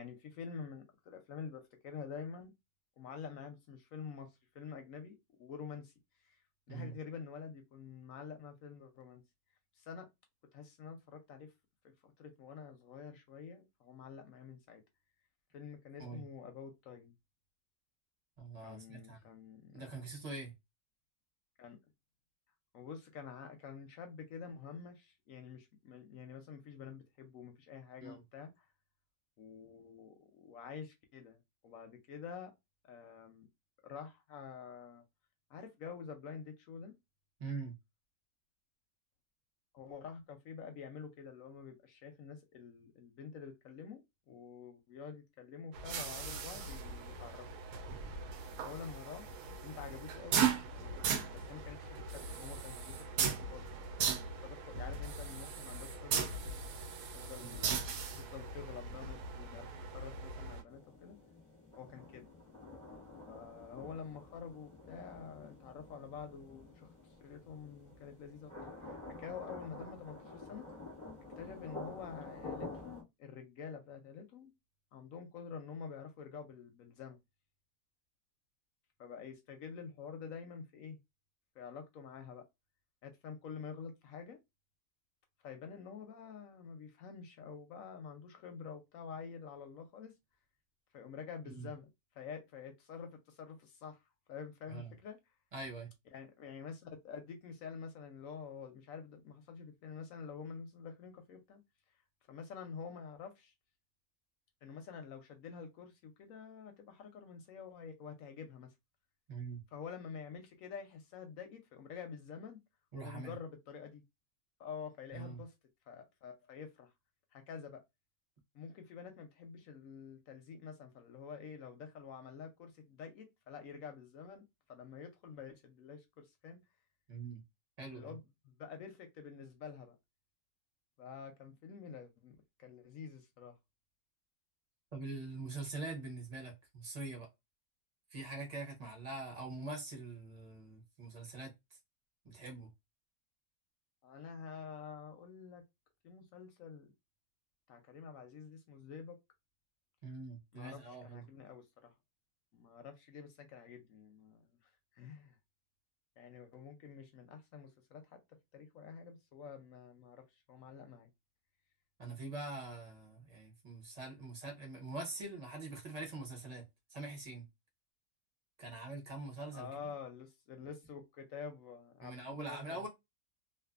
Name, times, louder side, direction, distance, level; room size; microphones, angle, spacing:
voice 1, 0.0-2.5 3.0-5.9 6.2-6.4 6.7-9.2 9.8-10.1 10.5-11.5 12.0-14.8 15.5-17.1 18.6-20.2 21.6-21.8 22.7-28.7 29.4-32.5 32.9-33.5 33.8-35.0 35.5-36.9 39.7-47.5 48.6-50.5 50.8-53.7 54.1-56.3 57.1-57.8 58.2-61.2 61.8-62.3 63.3-66.9 67.2-70.7 71.4-74.5 74.9-77.2 79.0-81.0 81.6-82.4 83.0-84.4 85.4-90.1 90.9-91.9 92.2-94.0 94.3-95.2 96.1-101.6 102.3-103.5 104.6-108.7 109.7-112.6 113.0-114.0 114.6-115.5 115.9-116.9 117.3-117.8 118.5-126.6 127.9-130.0 131.0-133.5 144.0-145.6 146.0-146.9 147.7-149.2 150.5-151.9 152.5-154.7 155.0-155.4 156.2-158.2 158.5-161.1 169.5-172.9, left 6 dB, 70° left, 0.9 m, -48 dB
voice 2, 18.4-19.2 19.7-20.5 28.0-28.2 37.4-37.8 57.4-57.5 91.5-91.7 94.7-94.9 95.5-95.9 109.3-109.6 112.9-113.3 115.1-115.4 127.1-127.4 127.8-128.2 134.9-137.3 138.1-141.5 142.2-142.7 150.0-151.2 162.0-166.6 166.9-167.5 168.6-169.9 172.0-172.9, right 3 dB, 35° right, 0.7 m, -44 dB
sound 1, 45.7-60.6, right 6 dB, 80° right, 1.1 m, -38 dB
sound 2, 60.7-73.0, left 2 dB, 5° left, 0.9 m, -49 dB
2.6 x 2.5 x 2.3 m
omnidirectional pair, 1.7 m